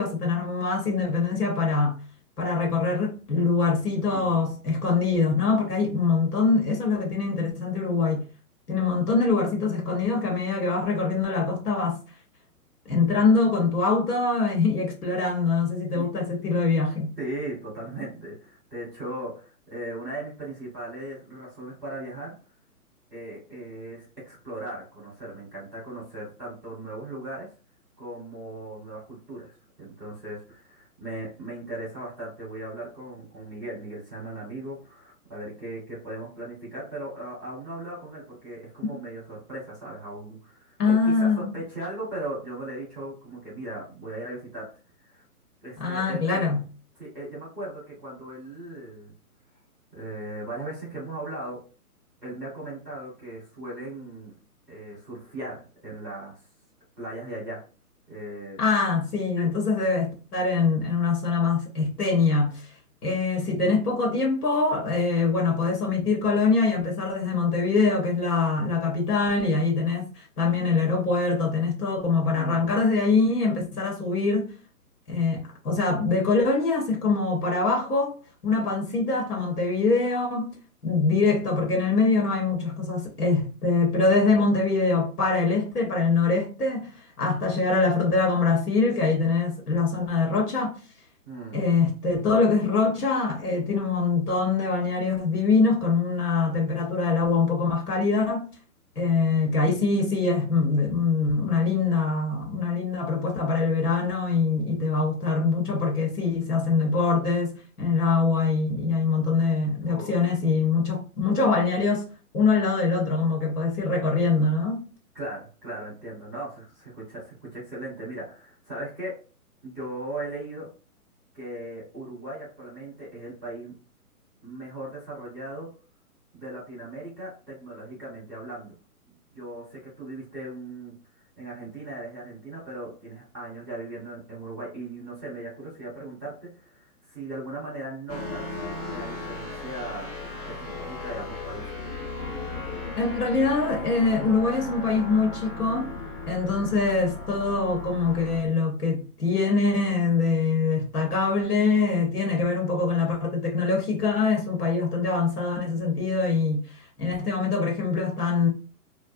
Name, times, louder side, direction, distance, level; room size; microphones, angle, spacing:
voice 1, 0.0-2.0 2.4-8.2 8.7-12.0 12.9-17.1 40.8-41.6 45.8-46.6 58.6-62.7 63.0-74.5 75.1-78.1 78.4-80.5 80.8-90.8 91.5-98.5 99.0-107.5 107.8-112.1 112.3-114.8 143.0-145.9 146.3-158.5, left 4 dB, 75° left, 1.0 m, -24 dB
voice 2, 3.8-4.4 15.9-16.3 17.2-22.3 23.1-27.5 28.0-29.5 29.8-44.7 45.1-45.2 45.6-46.4 47.0-49.1 49.9-51.6 52.2-54.3 54.7-56.4 57.0-57.6 58.1-58.6 59.4-59.5 72.3-72.8 91.3-91.6 109.8-110.3 115.1-119.2 119.6-120.7 121.3-123.7 124.4-125.7 126.3-128.7 129.3-130.9 131.4-138.6 138.9-140.1 140.5-141.7 146.5-146.7, right 1 dB, ahead, 0.5 m, -38 dB
sound 1, 138.1-148.4, left 3 dB, 40° left, 0.8 m, -36 dB
2.5 x 2.0 x 2.6 m
hypercardioid pair, 150°, 46 cm